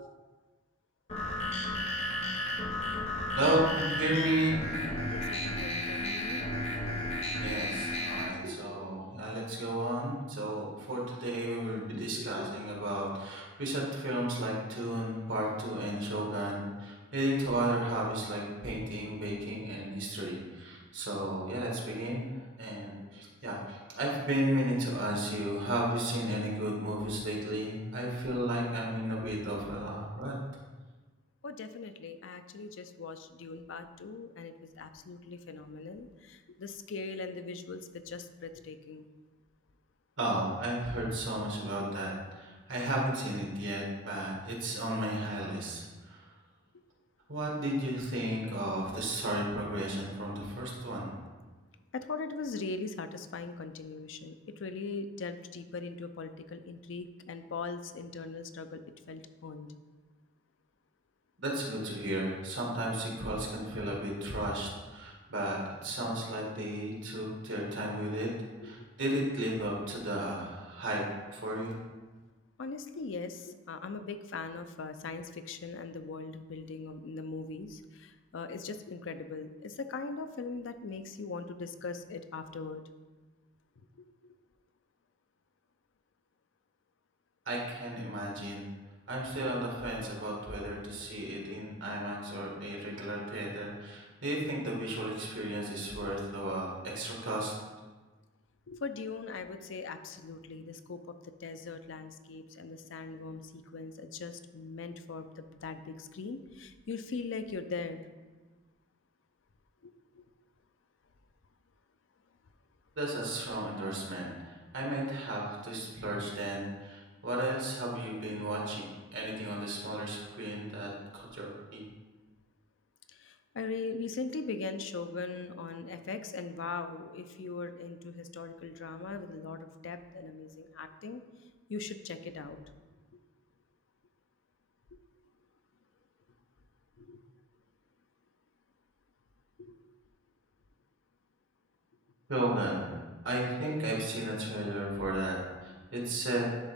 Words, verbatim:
Hello, can you hear me? Yes. All right. So yeah, let's go on. So for today, we will be discussing about recent films like Toon Part Two and Shogun, leading to other hobbies like painting, baking, and history. So yeah, let's begin. And yeah, I've been meaning to ask you, have you seen any good movies lately? I feel like I'm in a bit of a rut. Oh, definitely. I actually just watched Dune Part two and it was absolutely phenomenal. The scale and the visuals were just breathtaking. Oh, I've heard so much about that. I haven't seen it yet, but it's on my high list. What did you think of the story progression from the first one? I thought it was really satisfying continuation. It really delved deeper into a political intrigue and Paul's internal struggle. It felt earned. That's good to hear. Sometimes sequels can feel a bit rushed, but it sounds like they took their time with it. Did it live up to the hype for you? Honestly, yes. Uh, I'm a big fan of uh, science fiction and the world building of, in the movies. Uh, it's just incredible. It's the kind of film that makes you want to discuss it afterward. I can imagine. I'm still on the fence about whether to see it in IMAX or a regular theater. Do you think the visual experience is worth the uh, extra cost? For Dune, I would say absolutely. The scope of the desert landscapes and the sandworm sequence are just meant for the, that big screen. You feel like you're there. That's a strong endorsement. I might have to splurge then. What else have you been watching? Anything on the smaller screen that caught your eye? I re- recently began Shogun on F X, and wow, if you are into historical drama with a lot of depth and amazing acting, you should check it out. Shogun. I think I've seen a trailer for that. It's set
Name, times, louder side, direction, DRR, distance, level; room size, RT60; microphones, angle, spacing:
sound 1, 1.1-8.2, left 1 dB, 35° left, 0.9 m, -33 dB
voice 1, 3.3-4.6 7.4-30.4 40.2-46.2 47.3-51.1 61.4-68.3 68.6-71.0 71.3-71.7 87.5-88.7 89.1-97.5 113.0-118.8 119.1-121.8 142.3-143.0 143.2-146.5, right 1 dB, 85° right, -2 dB, 1.8 m, -34 dB
voice 2, 5.0-6.4 31.4-39.1 51.9-58.8 59.1-59.7 68.6-68.7 72.6-82.8 84.0-84.1 96.0-96.1 98.7-101.0 101.4-108.0 109.8-110.2 123.1-131.2 131.7-132.6 137.0-137.2 139.6-139.8, left 4 dB, 85° left, 9 dB, 0.5 m, -40 dB
10.5 x 3.6 x 3.5 m, 1.3 s
head